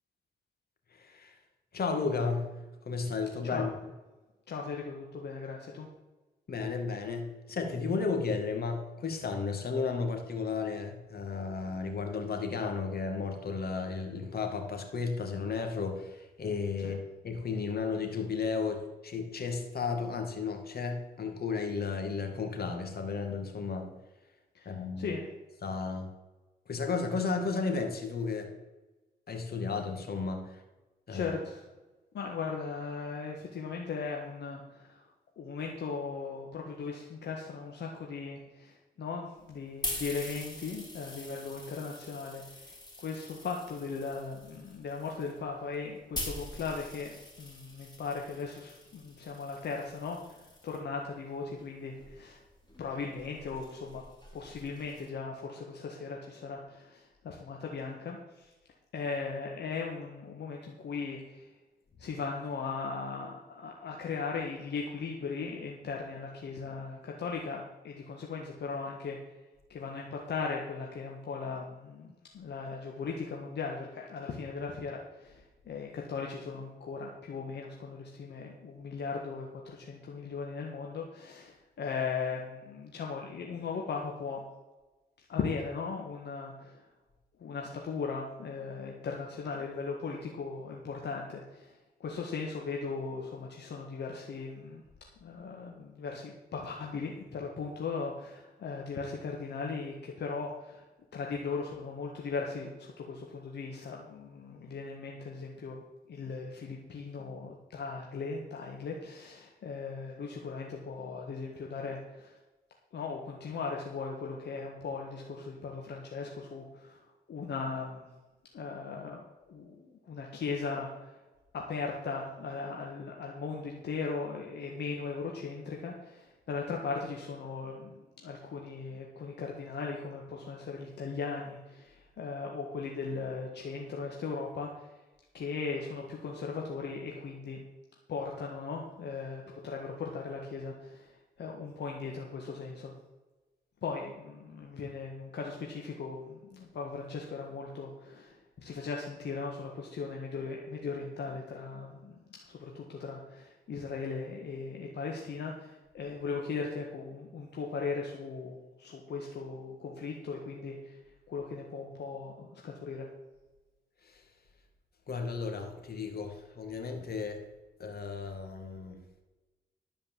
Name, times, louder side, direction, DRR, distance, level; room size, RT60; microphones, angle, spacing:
voice 1, 0.9-1.4 1.7-3.9 6.5-23.9 24.7-25.2 25.6-26.1 26.7-28.5 29.3-30.6 31.1-31.4 164.0-164.3 165.1-167.5 167.8-169.0, left 4 dB, 65° left, 4 dB, 2.2 m, -34 dB
voice 2, 4.5-5.9 16.8-16.9 24.5-25.2 31.1-31.6 32.1-35.1 35.4-52.4 52.8-54.0 54.3-58.5 58.9-61.5 62.0-69.2 69.7-84.4 85.3-86.8 87.4-94.8 95.2-100.9 101.1-112.4 112.9-118.1 118.5-121.2 121.5-134.9 135.3-137.6 138.1-142.9 143.8-161.0 161.3-163.1, left 4 dB, 80° left, 0 dB, 1.6 m, -38 dB
sound 1, 39.4-50.8 51.6-55.1, left 2 dB, 25° left, 3.7 m, -44 dB
12.5 x 5.2 x 7.5 m, 1.1 s
cardioid pair, 65°, 18 cm